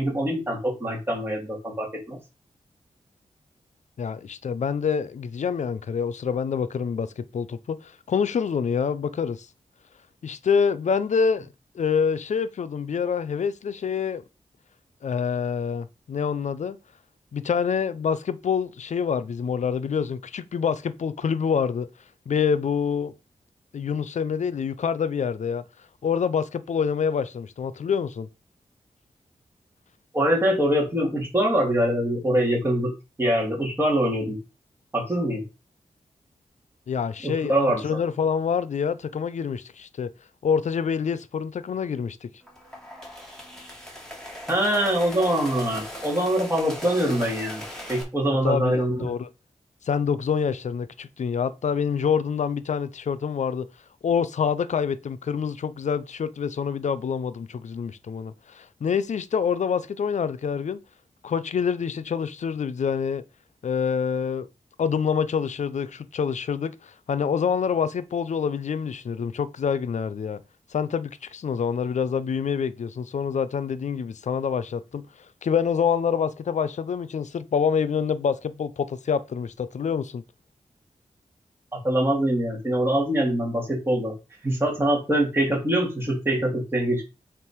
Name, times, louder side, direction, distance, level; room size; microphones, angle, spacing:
voice 1, 0.0-2.2 30.1-32.9 33.2-34.4 34.9-35.4 37.2-37.8 44.5-47.6 47.9-49.0 81.7-84.1 84.4-87.0, right 1 dB, 20° right, 3.1 m, -24 dB
voice 2, 4.0-9.5 10.2-11.5 11.7-14.2 15.0-16.8 17.3-21.9 22.3-23.1 23.7-25.6 26.0-28.3 36.9-40.1 40.4-42.3 48.4-49.3 49.8-53.7 54.0-60.8 61.2-63.2 63.6-64.5 64.8-70.4 70.7-75.0 75.4-80.2, left 6 dB, 70° left, 0.6 m, -26 dB
sound 1, 42.4-48.0, equal, 5° left, 2.3 m, -38 dB
8.5 x 3.6 x 4.6 m
wide cardioid pair, 120°, 13 cm